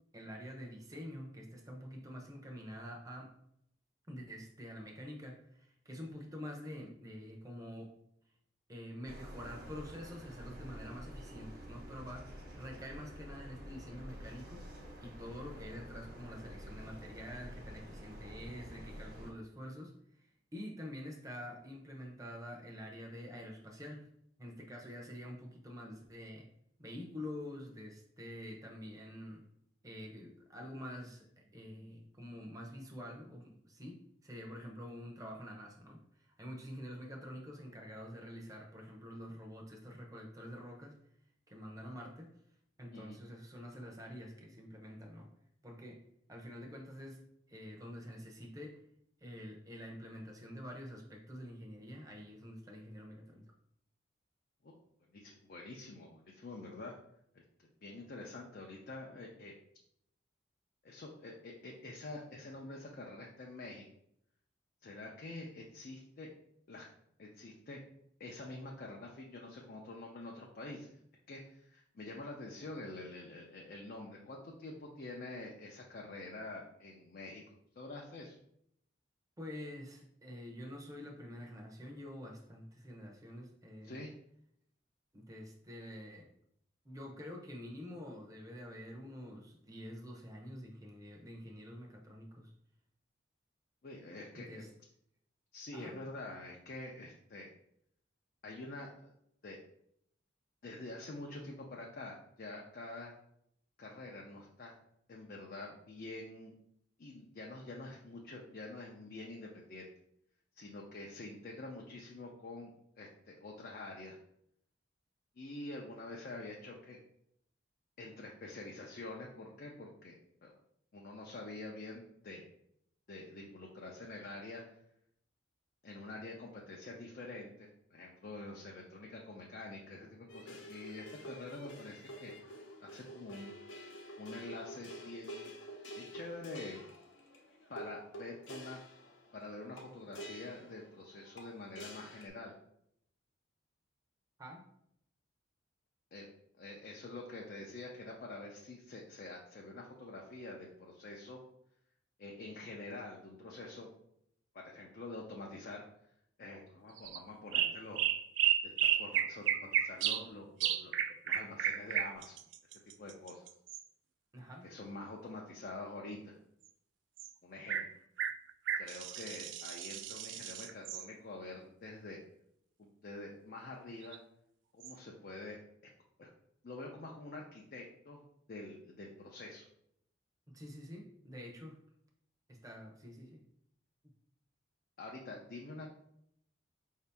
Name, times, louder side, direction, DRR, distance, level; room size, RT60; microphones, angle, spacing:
voice 1, 0.1-3.3 4.1-7.9 8.7-14.6 15.0-24.1 24.4-26.5 26.8-29.4 29.8-41.0 41.5-42.3 42.8-45.3 45.6-46.0 46.3-48.8 49.2-53.5 79.4-84.0 85.1-86.3 86.8-92.5 94.3-94.7 95.7-96.0 144.4-144.7 164.3-164.7 180.5-181.8 182.5-183.4, equal, 20° right, 1 dB, 0.7 m, -47 dB
sound 1, 9.0-19.3, equal, 55° right, 1.0 m, -49 dB
voice 2, 55.1-56.9 57.3-59.5 60.8-63.8 64.8-66.3 66.7-66.8 67.2-67.8 68.2-70.9 71.3-77.4 77.8-78.4 83.8-84.1 93.8-94.7 95.5-97.5 98.4-99.1 99.4-99.6 100.6-103.1 103.8-104.7 105.1-106.5 107.0-109.9 110.6-114.2 115.4-117.0 118.0-120.6 120.9-122.4 123.1-124.8 125.8-132.3 132.8-133.6 134.2-135.5 136.0-136.8 137.7-138.8 139.3-142.5 146.1-146.2 146.6-151.4 152.2-153.9 154.5-155.8 156.4-158.0 158.6-160.9 161.2-162.4 163.0-163.4 164.6-166.3 167.4-167.8 168.8-172.2 172.8-174.2 174.7-175.6 176.2-176.3 176.6-179.7 185.0-185.9, left 2 dB, 50° left, -1 dB, 0.5 m, -47 dB
sound 2, 130.3-142.3, equal, 85° left, 0.8 m, -49 dB
sound 3, 157.0-157.2 157.5-160.3 160.6-163.8 167.2-167.3 167.7-167.9 168.2-171.1 174.0-174.2 174.8-174.9, right 10 dB, 75° right, 0.3 m, -33 dB
4.8 x 2.8 x 3.4 m, 0.73 s
head